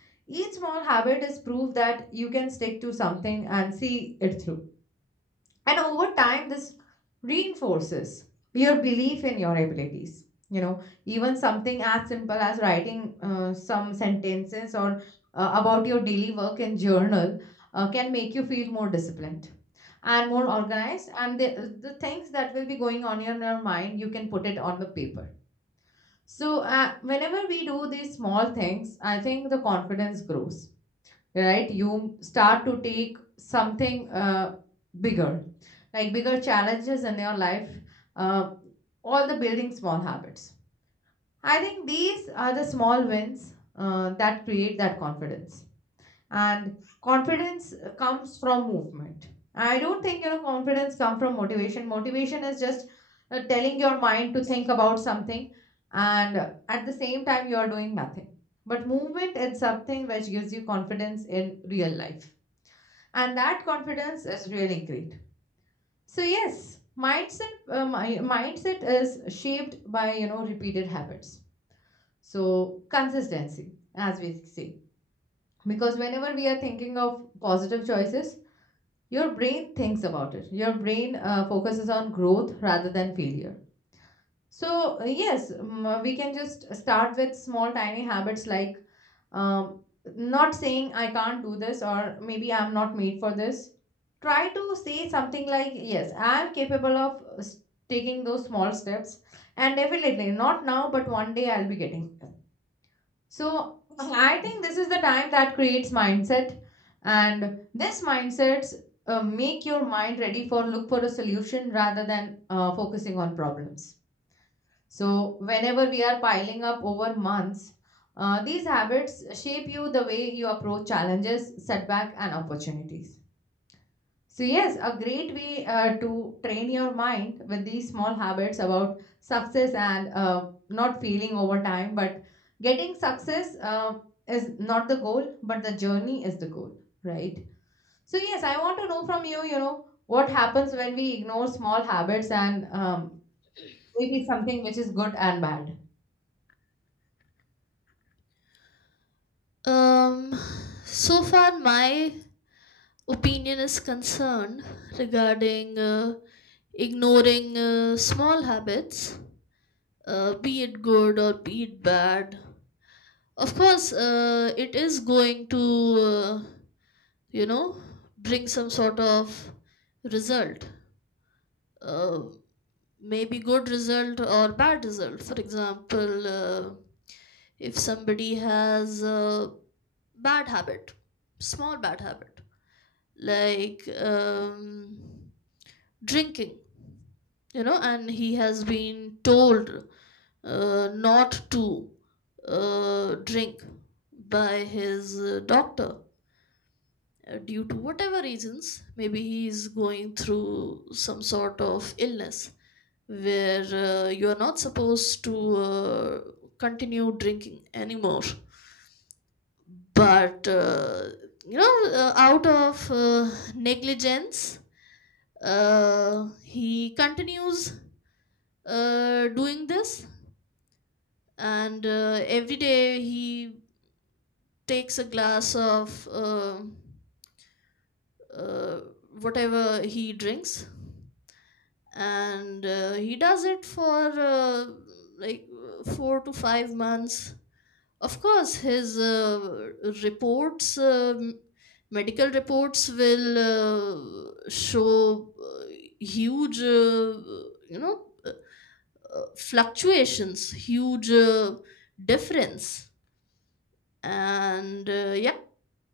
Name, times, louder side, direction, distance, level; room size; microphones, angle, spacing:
voice 1, 0.3-4.6 5.7-6.7 7.2-8.1 8.5-10.1 10.5-10.8 11.1-17.3 17.7-19.4 19.8-25.3 26.4-30.5 31.3-32.1 32.3-33.1 33.5-34.5 34.9-37.8 38.2-38.5 39.0-40.5 41.4-43.4 43.8-45.4 46.3-46.7 47.0-49.1 49.5-52.8 53.3-55.4 55.9-58.1 58.7-62.1 63.1-65.0 66.1-66.7 67.0-71.4 72.3-73.5 73.9-74.7 75.6-77.1 77.4-78.3 79.1-83.5 84.6-88.7 89.3-89.7 90.0-93.7 94.2-97.5 97.9-99.0 99.3-102.1 103.3-103.6 104.0-106.4 107.0-108.8 109.1-113.9 114.9-117.5 118.2-121.4 121.7-123.1 124.4-128.9 129.3-130.4 130.7-132.1 132.6-133.9 134.3-136.7 137.0-137.3 138.1-139.7 140.1-143.1 143.9-145.7, left 1 dB, 20° left, 1.5 m, -27 dB
voice 2, 149.6-152.1 153.1-156.1 156.7-159.3 160.1-162.5 163.4-166.5 167.3-167.9 168.2-169.5 170.0-170.7 171.8-172.3 173.0-176.8 177.6-179.5 180.2-180.8 181.4-182.1 183.2-185.2 186.0-186.5 187.5-189.8 190.4-191.8 192.4-193.7 194.2-196.0 197.3-202.5 203.1-206.2 206.6-208.3 209.7-211.2 211.4-214.6 215.4-217.8 218.7-220.1 221.4-223.6 224.7-226.7 228.3-230.9 232.0-237.3 238.0-241.3 241.9-248.0 248.2-248.3 249.1-251.6 252.0-252.8 254.0-255.3, left 4 dB, 55° left, 0.7 m, -25 dB
7.1 x 6.2 x 4.1 m
head